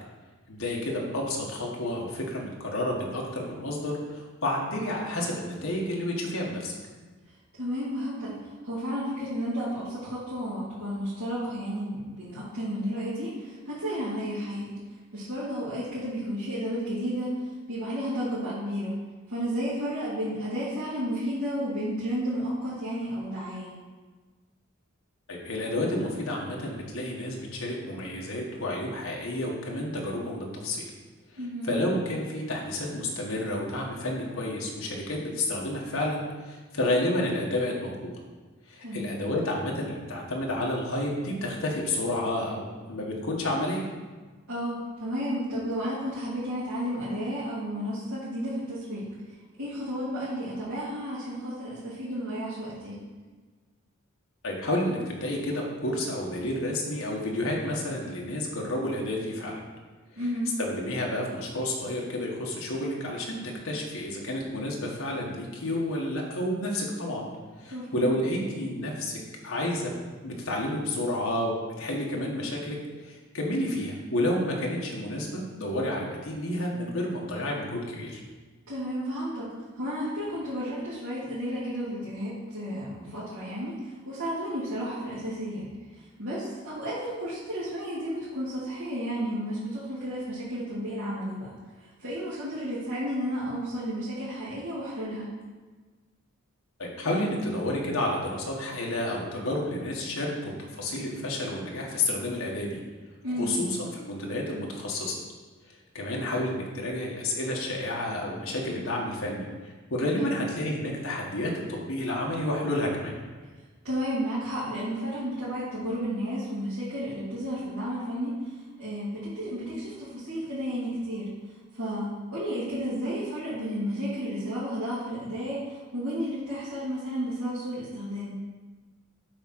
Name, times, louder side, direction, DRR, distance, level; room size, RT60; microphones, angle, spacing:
voice 1, 0.5-6.7 25.3-30.8 31.6-38.0 38.7-43.8 54.4-59.6 60.6-67.2 67.6-69.9 70.2-78.2 96.8-102.8 103.4-105.1 105.7-113.1, left 1 dB, 70° left, -2 dB, 1.5 m, -30 dB
voice 2, 7.6-14.8 15.1-17.3 17.7-18.9 19.3-23.7 31.4-31.7 38.8-39.1 44.5-49.1 49.6-53.0 60.1-60.5 67.7-68.1 78.7-79.5 79.8-85.7 85.9-91.5 91.8-95.3 103.2-103.6 110.2-110.5 113.8-121.3 121.7-128.3, equal, 75° right, -13 dB, 2.7 m, -32 dB
8.3 x 3.7 x 6.0 m, 1.3 s
head